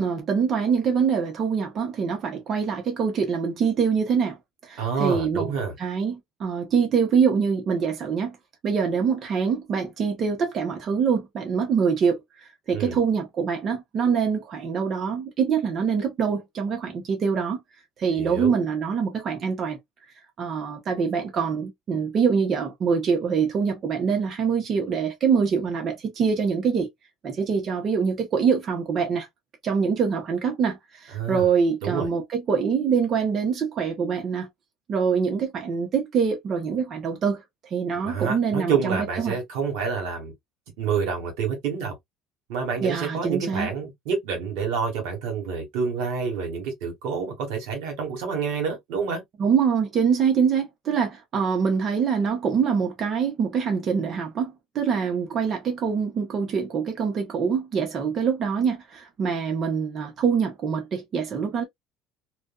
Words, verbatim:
Ờ, tính toán những cái vấn đề về thu nhập á, thì nó phải quay lại cái câu chuyện là mình chi tiêu như thế nào. Ờ, Thì một đúng ha. cái, ờ, chi tiêu ví dụ như mình giả sử nhá, bây giờ nếu một tháng bạn chi tiêu tất cả mọi thứ luôn, bạn mất mười triệu thì cái Ừm. thu nhập của bạn á, nó nên khoảng đâu đó ít nhất là nó nên gấp đôi trong cái khoản chi tiêu đó, thì đối với Hiểu. mình là nó là một cái khoản an toàn. Ờ, tại vì bạn còn ừm, ví dụ như giờ mười triệu thì thu nhập của bạn nên là hai mươi triệu để cái mười triệu còn lại bạn sẽ chia cho những cái gì? Bạn sẽ chia cho ví dụ như cái quỹ dự phòng của bạn nè, trong những trường hợp khẩn cấp nè, À, rồi, đúng ờ, rồi. một cái quỹ liên quan đến sức khỏe của bạn nè, rồi những cái khoản tiết kiệm, rồi những cái khoản đầu tư thì nó Đó, cũng nên nói nằm chung trong là cái bạn kế hoạch. sẽ không phải là làm ch mười đồng là tiêu hết chín đồng, mà bạn vẫn sẽ Yeah, có những chính cái xác. khoản nhất định để lo cho bản thân về tương lai, về những cái sự cố mà có thể xảy ra trong cuộc sống hàng ngày nữa, đúng hông bạn? Đúng rồi, chính xác, chính xác. Tức là, ờ, mình thấy là nó cũng là một cái một cái hành trình để học á. Tức là quay lại cái câu câu chuyện của cái công ty cũ á, giả sử cái lúc đó nha, mà mình, ờ thu nhập của mình đi, giả sử lúc đó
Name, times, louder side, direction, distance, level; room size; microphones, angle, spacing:
voice 1, 0.0-4.4 4.6-5.5 5.8-8.4 8.6-17.6 18.0-19.8 20.4-26.9 27.2-29.3 29.6-34.5 34.9-37.4 37.7-39.4 42.8-43.7 49.4-61.6, right 6 dB, 45° right, 0.9 m, -24 dB
voice 2, 4.8-5.7 12.7-13.0 18.2-18.5 31.1-31.4 31.8-32.1 37.9-40.3 40.8-41.9 42.5-49.2, right 6 dB, 80° right, 1.2 m, -28 dB
2.5 x 2.3 x 2.3 m
supercardioid pair, 95°, 0 cm